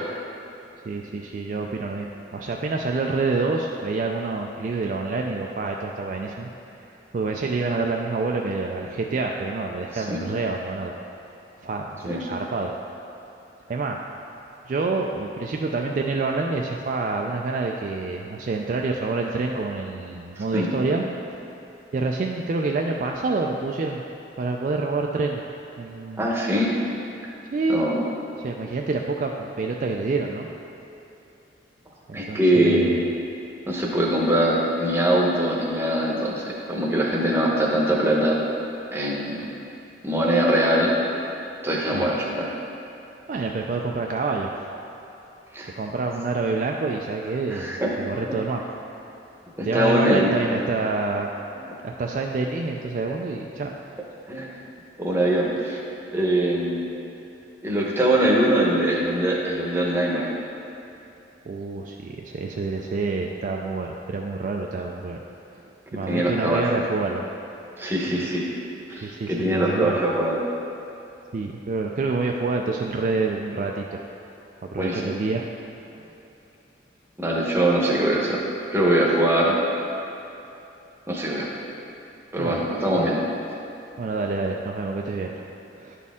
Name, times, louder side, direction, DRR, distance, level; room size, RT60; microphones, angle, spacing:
voice 1, 0.8-6.9 7.1-11.0 11.6-12.7 13.7-14.0 14.7-21.0 21.9-24.0 24.4-25.4 25.8-26.3 27.5-27.9 28.4-30.5 32.1-33.0 41.9-42.1 43.3-44.5 45.8-48.6 49.6-51.3 51.8-53.7 61.5-65.2 65.5-67.2 68.1-68.3 69.0-70.0 71.3-74.0 74.7-75.5 76.0-76.1 82.4-82.7 82.9-83.1 84.0-85.3 85.7-86.0, right 3 dB, 45° right, 0 dB, 0.3 m, -27 dB
voice 2, 20.4-20.7 26.2-26.7 27.7-28.0 32.1-32.9 33.7-38.4 38.9-39.5 40.0-40.9 41.6-42.5 45.5-45.8 47.5-47.9 48.3-48.4 49.6-50.3 54.3-54.5 55.0-55.8 56.1-56.9 57.6-60.3 66.1-66.8 67.8-68.4 68.9-70.4 74.8-75.1 77.2-79.6 81.1-81.5 82.3-83.2, right 1 dB, 15° right, -3 dB, 0.8 m, -22 dB
10.5 x 4.2 x 3.6 m, 2.8 s
head